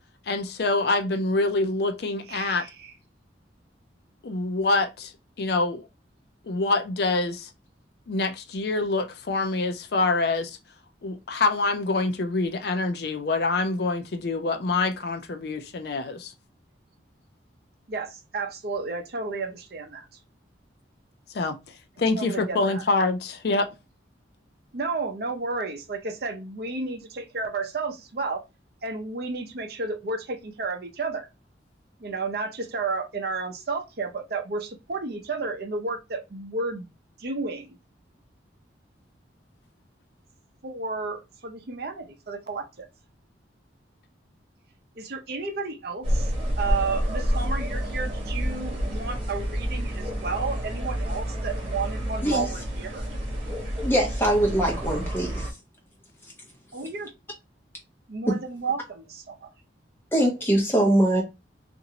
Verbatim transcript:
And so I've been really looking at what, you know, what does next year look for me as far as how I'm going to read energy, what I'm going to do, what my contribution is. Yes, absolutely. I totally understand that. So thank totally you for pulling that. cards. Yep. No, no worries. Like I said, we need to take care of ourselves as well. And we need to make sure that we're taking care of each other, you know, not just our in our own self-care, but that we're supporting each other in the work that we're doing for for the humanity, for the collective. Is there anybody else? Uh, Miz Homer, you're here. Did you want a reading as well? Anyone else that wanted one while we're here? Yes, I would like one, please. Oh, you're more than welcome, Miz Homer. Thank you so much.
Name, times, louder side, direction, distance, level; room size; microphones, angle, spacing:
voice 1, 0.3-2.6 4.2-5.1 5.4-5.8 6.5-7.5 8.1-10.6 11.0-16.3 21.3-21.6 22.0-23.7, left 3 dB, 55° left, 0.4 m, -25 dB
voice 2, 2.3-2.9 17.9-20.1 22.2-22.9 24.7-28.4 28.8-31.3 32.0-36.9 37.2-37.8 40.6-42.9 45.0-46.3 46.6-53.1 56.7-57.1 58.1-59.5, right 4 dB, 55° right, 0.6 m, -32 dB
sound 1, 46.0-55.5, equal, 30° right, 1.0 m, -29 dB
voice 3, 53.8-55.5 58.3-58.4 60.1-61.2, right 1 dB, 10° left, 0.9 m, -22 dB
2.9 x 2.5 x 2.8 m
head